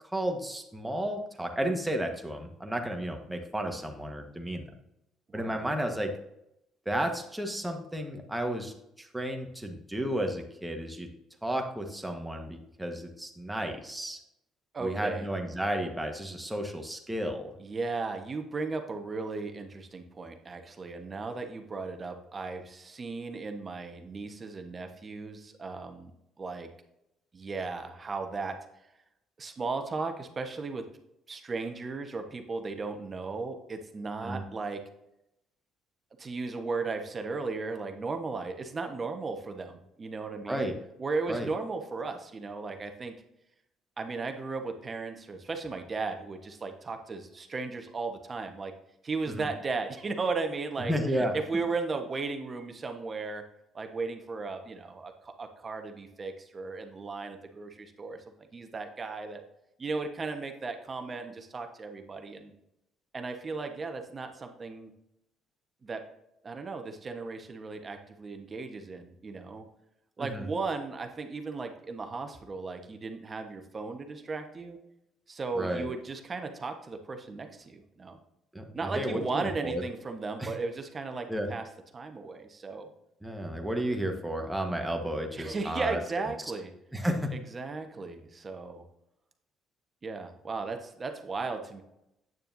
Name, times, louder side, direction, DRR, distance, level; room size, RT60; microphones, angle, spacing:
voice 1, 0.1-4.7 5.3-6.2 6.8-11.1 11.4-14.2 14.8-17.5 34.2-34.4 40.5-40.8 41.3-41.5 49.3-49.5 50.9-51.3 70.2-70.5 75.5-75.9 78.5-79.8 80.4-80.5 81.3-81.5 83.2-86.0 86.9-87.3, right 1 dB, 5° right, 3 dB, 1.3 m, -32 dB
voice 2, 5.3-5.7 14.7-15.3 17.6-26.1 26.4-26.7 27.3-28.6 29.4-30.8 31.3-34.8 36.2-40.7 41.0-43.1 44.0-48.7 49.0-53.4 53.7-59.4 59.8-62.5 63.1-64.9 65.8-66.0 66.4-69.6 70.2-74.8 75.3-78.2 78.7-81.6 81.9-82.9 85.4-86.7 87.3-88.8 90.0-91.8, right 4 dB, 30° right, 5 dB, 1.1 m, -36 dB
9.1 x 6.6 x 2.7 m, 0.82 s
cardioid pair, 90°, 0 cm